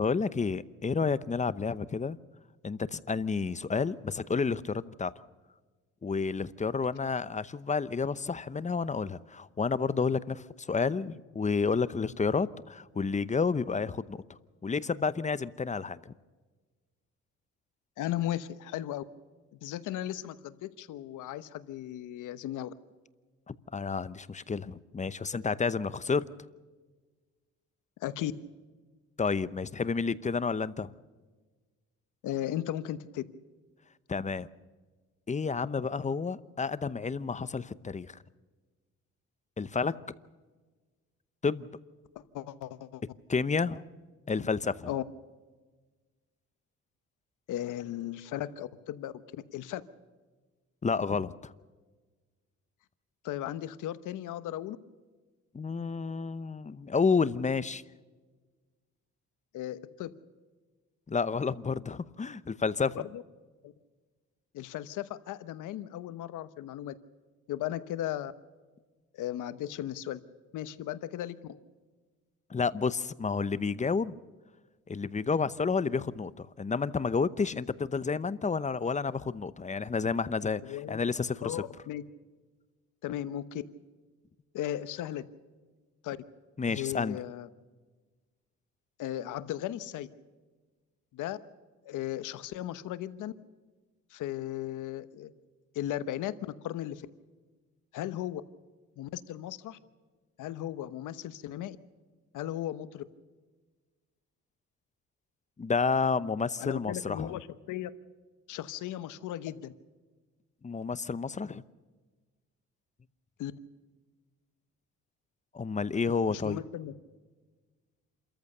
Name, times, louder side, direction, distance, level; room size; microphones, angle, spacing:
voice 1, 0.0-2.2 2.6-5.1 6.0-16.1 23.7-26.2 29.2-30.9 34.1-34.5 35.3-38.2 39.6-39.9 41.4-41.7 43.3-43.8 44.3-44.9 50.8-51.5 55.5-57.8 61.1-63.0 72.5-74.1 74.9-81.6 86.6-87.2 105.6-107.3 110.6-111.6 115.5-116.6, left 5 dB, 25° left, 0.8 m, -30 dB
voice 2, 18.0-19.0 19.5-22.7 28.0-28.3 32.2-33.2 42.3-43.0 44.9-45.0 47.5-49.8 53.2-54.8 59.5-60.1 62.9-63.2 63.6-63.7 64.5-66.9 67.5-68.3 69.1-70.2 70.5-71.6 80.6-81.0 81.4-82.0 83.0-83.6 84.5-85.2 86.0-86.2 86.7-87.5 89.0-90.1 91.1-91.4 91.8-93.3 94.1-95.3 95.7-96.3 96.6-97.1 97.9-98.4 99.0-99.8 100.4-101.8 102.3-103.0 106.6-107.9 108.5-109.7 113.4-113.5 116.3-116.9, left 12 dB, 85° left, 1.1 m, -36 dB
28.0 x 14.0 x 6.7 m
cardioid pair, 90°, 30 cm